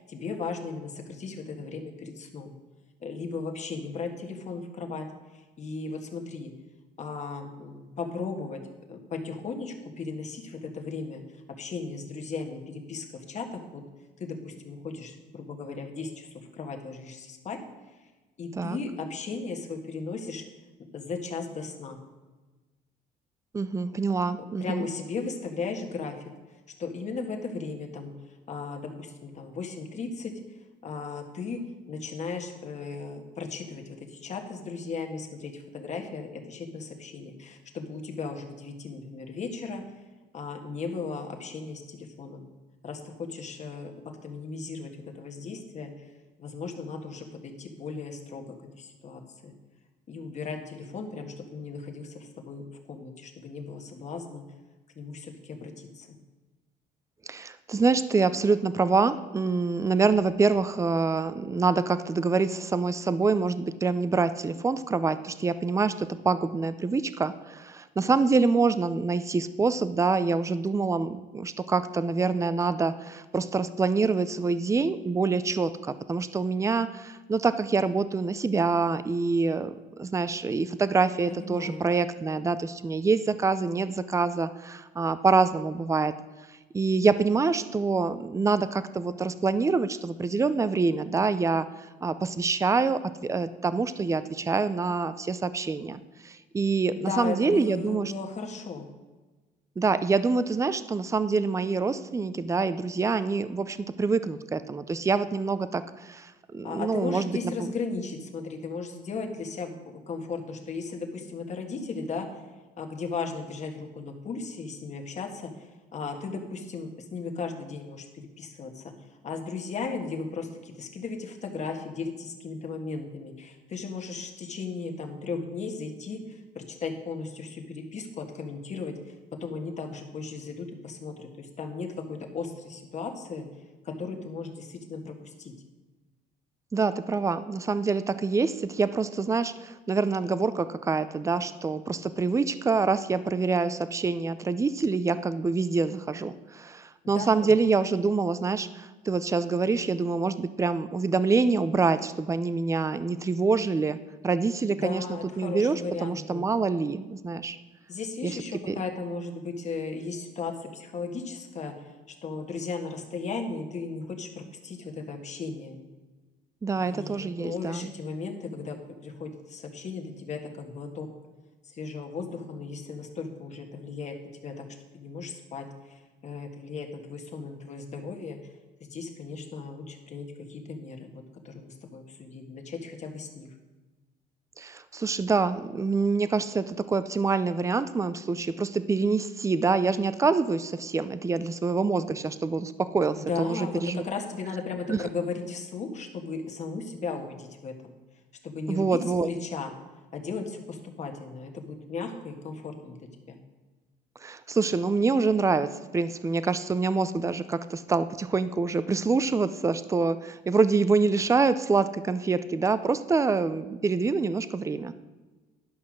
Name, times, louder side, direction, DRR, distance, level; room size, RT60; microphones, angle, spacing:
voice 1, 0.0-2.5 3.0-5.1 5.3-6.5 7.0-8.6 8.9-13.8 14.2-17.6 18.4-20.4 20.9-22.0 24.4-31.6 31.9-40.0 40.3-42.5 42.8-43.9 44.2-46.1 46.4-49.5 50.1-54.4 54.9-56.2 81.3-81.8 97.1-98.9 106.6-112.4 112.8-129.1 129.4-133.5 133.8-135.5 147.0-147.6 154.7-156.5 157.9-165.8 166.7-171.1 171.6-174.2 174.4-174.7 174.9-178.4 178.8-183.5 193.2-198.0 198.4-199.7 200.1-203.4, left 4 dB, 45° left, 3 dB, 1.5 m, -36 dB
voice 2, 23.5-24.9 57.3-86.1 86.7-91.7 92.0-98.1 99.8-107.3 136.7-154.0 154.2-157.6 158.2-158.4 158.7-158.8 166.6-167.9 184.6-194.0 194.9-195.0 198.7-199.3 204.2-214.9, right 4 dB, 15° right, 14 dB, 0.5 m, -26 dB
11.0 x 5.6 x 6.2 m, 1.2 s
cardioid pair, 110°, 17 cm